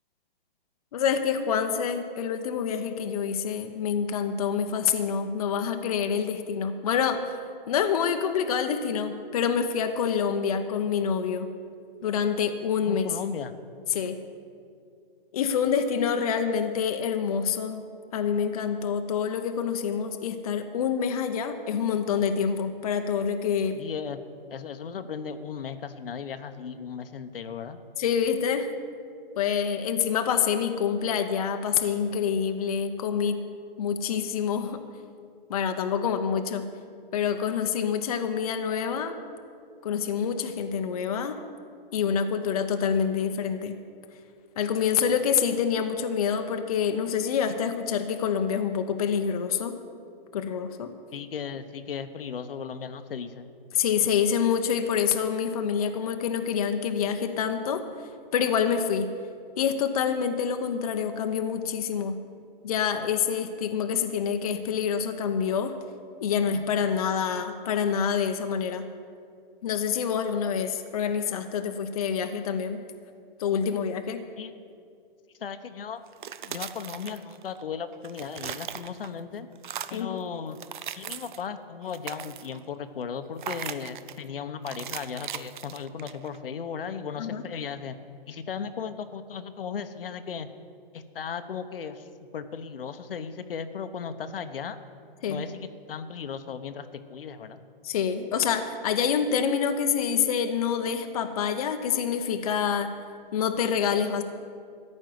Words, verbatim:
O sea, es que Juanse, el último viaje que yo hice, me encantó, me fascinó. No vas a creer el destino. Bueno, no es muy complicado el destino, pero me fui a Colombia con mi novio durante un Oh, mes. Colombia. Sí. Y fue un destino realmente hermoso. A mí me encantó todo lo que conocimos y estar un mes allá es un montón de tiempo para todo lo Y que... eh, eso, eso me sorprende, un mes casi nadie viaja así un mes entero, ¿verdad? Sí, ¿viste? Pues encima pasé mi cumple allá, pasé increíble, comí muchísimo. Bueno, tampoco mucho, pero conocí mucha comida nueva, conocí mucha gente nueva y una cultura totalmente diferente. Al comienzo lo que sí tenía mucho miedo porque no sé si llegaste a escuchar que Colombia es un poco peligroso. Peligroso. Sí que, sí que es peligroso Colombia, no se dice. Sí, se dice mucho y por eso mi familia como que no querían que viaje tanto, pero igual me fui. Y es totalmente lo contrario, cambió muchísimo. Ya ese estigma que se tiene de que es peligroso cambió y ya no es para nada, para nada de esa manera. No sé si vos alguna vez organizaste o te fuiste de viaje también, tu último viaje. Sí, sí, sabes que yo, yo a Colombia nunca tuve la oportunidad de ir, lastimosamente, pero sí mi papá estuvo allá un tiempo, recuerdo, porque tenía una pareja allá que cuando él conoció por Facebook, ¿verdad? Y bueno, se fue de viaje. Y sí también me comentó justo eso que vos decías de que está como que súper peligroso, se dice que es, pero cuando estás allá, no es Sí. así que es tan peligroso mientras te cuides, ¿verdad? Sí, o sea, allá hay un término que se dice no des papaya, que significa no te regales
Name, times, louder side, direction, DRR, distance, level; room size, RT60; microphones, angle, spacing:
voice 1, 0.9-7.4 7.7-11.5 12.0-13.1 13.9-14.2 15.3-17.8 18.1-23.8 28.0-28.7 29.4-33.4 33.8-34.8 35.5-36.7 37.1-39.1 39.8-41.4 41.9-43.7 44.6-49.8 50.3-50.9 53.7-57.8 58.3-59.1 59.6-62.2 62.6-65.7 66.2-68.8 69.6-72.8 73.4-74.2 79.9-80.2 87.2-87.4 95.2-95.4 97.8-102.9 103.3-104.2, left 7 dB, 40° left, 6 dB, 0.7 m, -27 dB
voice 2, 12.9-13.5 23.7-24.2 24.5-27.8 51.1-53.5 74.4-74.5 75.4-76.0 76.4-79.5 79.9-80.6 80.8-88.0 88.3-90.5 90.9-94.8 95.3-97.6, left 6 dB, 75° left, 9 dB, 0.9 m, -36 dB
sound 1, 76.1-77.6 77.9-79.2 79.6-80.1 80.5-81.5 81.8-82.6 83.4-84.2 84.7-86.4, right 9 dB, 55° right, 0.5 m, -39 dB
14.0 x 5.4 x 9.4 m, 2.3 s
hypercardioid pair, 165°, 29 cm